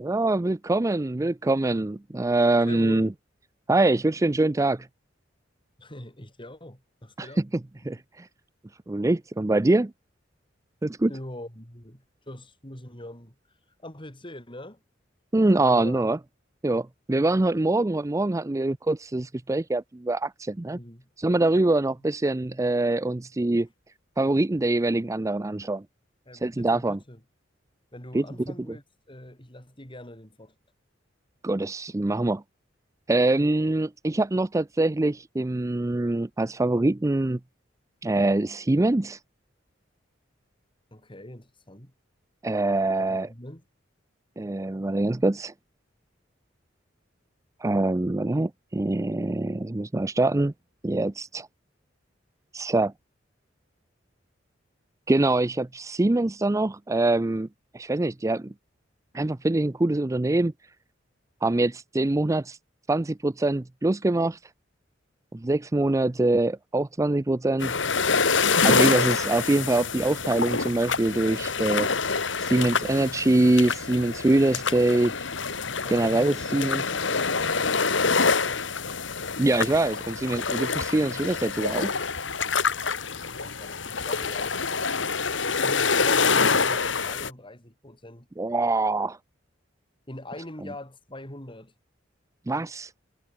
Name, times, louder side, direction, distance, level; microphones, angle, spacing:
voice 1, 0.0-3.1 3.7-4.9 7.2-7.4 7.8-8.3 8.9-9.9 10.8-11.1 15.3-16.2 16.6-20.8 21.2-23.7 24.2-25.8 26.4-27.0 28.1-28.2 31.4-32.4 33.1-37.4 38.0-39.2 42.4-43.3 44.4-45.5 47.6-50.5 50.8-51.5 52.5-52.9 55.1-57.5 57.7-58.5 59.1-60.5 61.4-62.6 62.9-64.4 65.3-67.8 68.6-71.9 72.4-75.1 75.9-76.8 79.4-81.9 88.4-89.2 92.5-92.9, right 2 dB, 15° right, 0.5 m, -24 dB
voice 2, 2.7-3.1 5.8-7.4 7.8-8.0 11.1-14.8 15.6-16.0 20.8-21.1 21.5-21.7 26.3-27.2 27.9-30.5 40.9-41.9 43.0-43.6 49.2-49.4 75.8-78.6 83.4-84.6 85.6-88.3 90.1-91.7, left 1 dB, 25° left, 7.7 m, -43 dB
sound 1, 67.6-87.3, left 5 dB, 75° left, 2.4 m, -26 dB
head